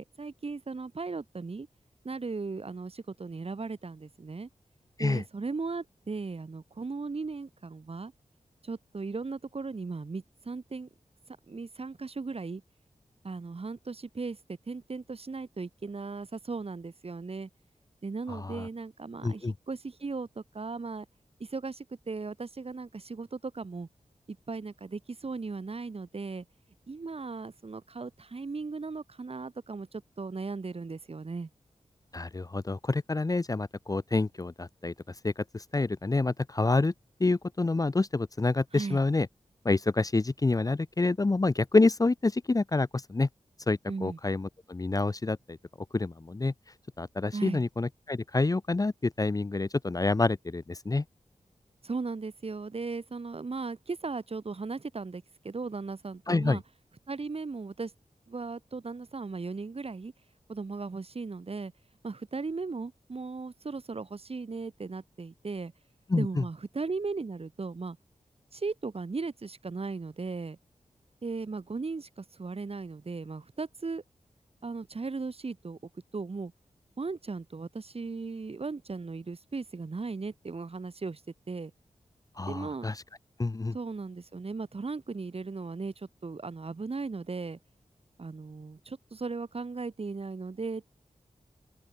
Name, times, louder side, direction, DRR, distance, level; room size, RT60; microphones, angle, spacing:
voice 1, 0.0-1.7 2.0-4.5 5.0-8.1 8.6-10.9 11.3-12.6 13.2-17.5 18.0-21.1 21.4-23.9 24.3-26.5 26.9-31.5 38.7-39.0 43.9-44.2 47.3-47.6 51.8-56.6 57.1-57.9 58.3-60.1 60.5-61.7 62.0-65.7 66.2-68.0 68.5-70.6 71.2-74.0 74.6-75.8 76.1-76.5 77.0-81.2 81.5-81.7 82.5-82.8 83.7-87.6 88.2-90.9, right 4 dB, 55° right, 5.8 m, -37 dB
voice 2, 18.3-18.7 19.2-19.5 32.1-34.9 35.2-36.9 37.2-39.3 39.6-43.3 43.7-45.6 45.9-46.5 47.0-51.0 56.3-56.6 66.1-66.4 82.4-83.0 83.4-83.7, left 3 dB, 30° left, 0.8 m, -27 dB
open air
wide cardioid pair, 75°, 12 cm